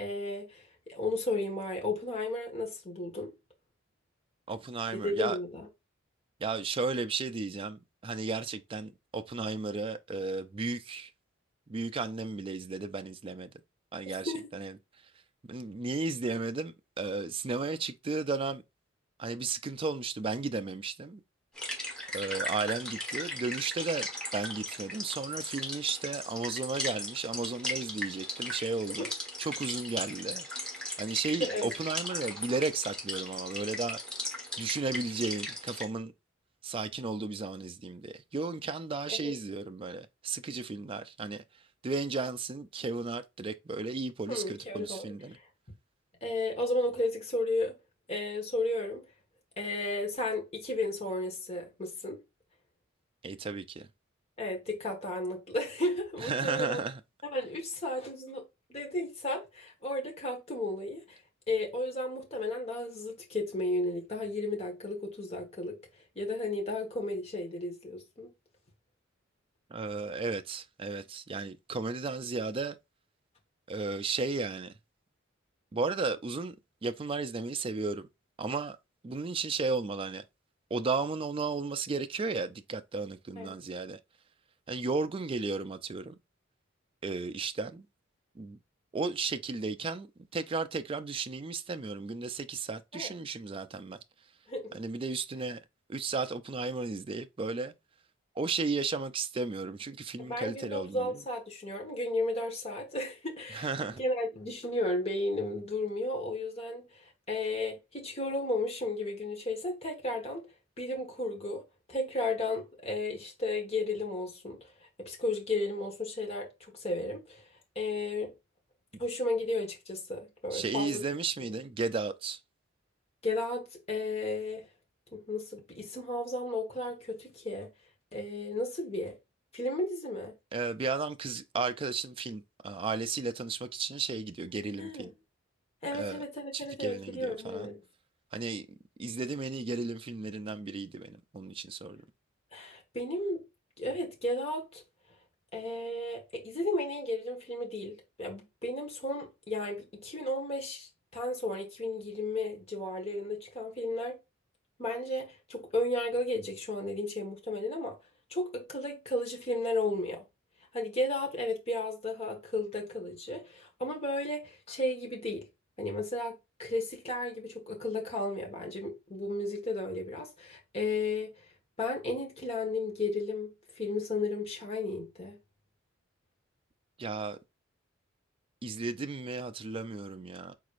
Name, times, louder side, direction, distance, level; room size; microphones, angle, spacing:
voice 1, 0.0-3.3 4.9-5.6 14.2-14.5 29.0-29.1 31.4-31.7 39.1-39.3 44.3-45.0 45.3-45.4 46.2-47.8 48.1-49.0 49.6-52.2 54.4-56.8 57.2-58.4 58.7-61.2 61.5-65.8 66.1-68.3 83.4-83.5 92.9-93.1 94.5-94.8 100.2-103.7 104.0-106.9 107.3-110.5 110.8-111.6 111.9-114.7 115.0-117.4 117.7-118.3 119.0-121.0 123.2-124.7 125.1-127.7 128.1-129.2 129.5-130.3 134.8-135.1 135.8-137.8 142.5-143.4 143.8-144.8 145.5-154.2 154.8-158.0 158.3-160.2 160.7-165.4 165.8-171.3 171.8-175.4, left 2 dB, 30° left, 1.4 m, -34 dB
voice 2, 4.5-5.4 6.4-11.1 11.7-13.5 13.9-14.8 15.4-18.6 19.2-21.2 22.1-29.1 29.4-30.5 31.0-34.0 34.6-36.1 36.6-41.4 41.8-45.4 53.2-53.9 56.2-57.0 69.7-72.8 73.7-74.7 75.7-76.6 76.8-78.1 78.4-78.8 79.0-80.2 80.7-84.0 84.7-86.1 87.0-87.9 88.4-88.6 88.9-94.0 94.7-95.6 95.9-97.7 98.4-101.2 103.5-104.0 120.5-122.4 130.5-135.1 135.9-136.2 136.5-137.7 138.3-138.7 139.0-142.0 177.0-177.4 178.6-180.5, right 4 dB, 25° right, 0.4 m, -34 dB
sound 1, 21.6-35.8, left 1 dB, 5° left, 1.3 m, -37 dB
4.7 x 4.0 x 2.5 m
head